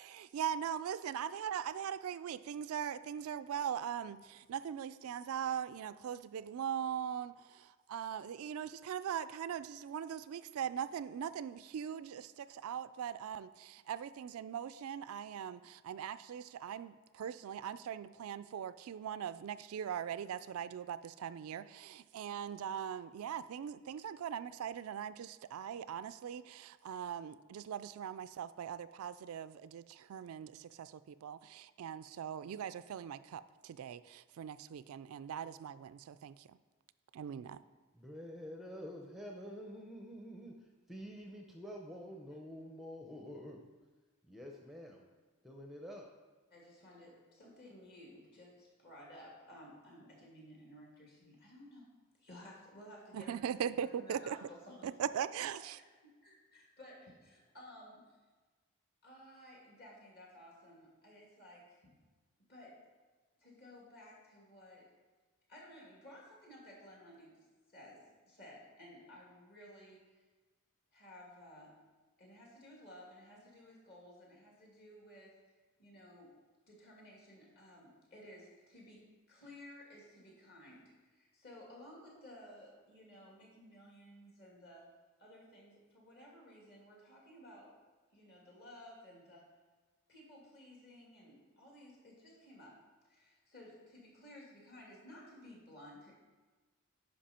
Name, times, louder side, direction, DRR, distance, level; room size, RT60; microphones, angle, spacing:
voice 1, 0.0-36.3 37.1-37.6 53.1-54.4 54.8-55.8, right 8 dB, 70° right, 14 dB, 0.3 m, -41 dB
voice 2, 37.9-43.7 44.2-45.1 45.4-46.2, equal, ahead, 1 dB, 0.6 m, -48 dB
voice 3, 46.5-51.9 52.2-55.0 55.8-55.9 56.2-58.2 59.0-61.9 62.5-62.8 63.4-64.9 65.5-67.4 67.7-70.2 70.9-71.8 72.2-76.3 76.7-84.9 85.2-87.7 88.1-89.5 90.1-96.1, left 1 dB, 45° left, -3 dB, 2.5 m, -56 dB
10.5 x 5.5 x 4.3 m, 1.3 s
head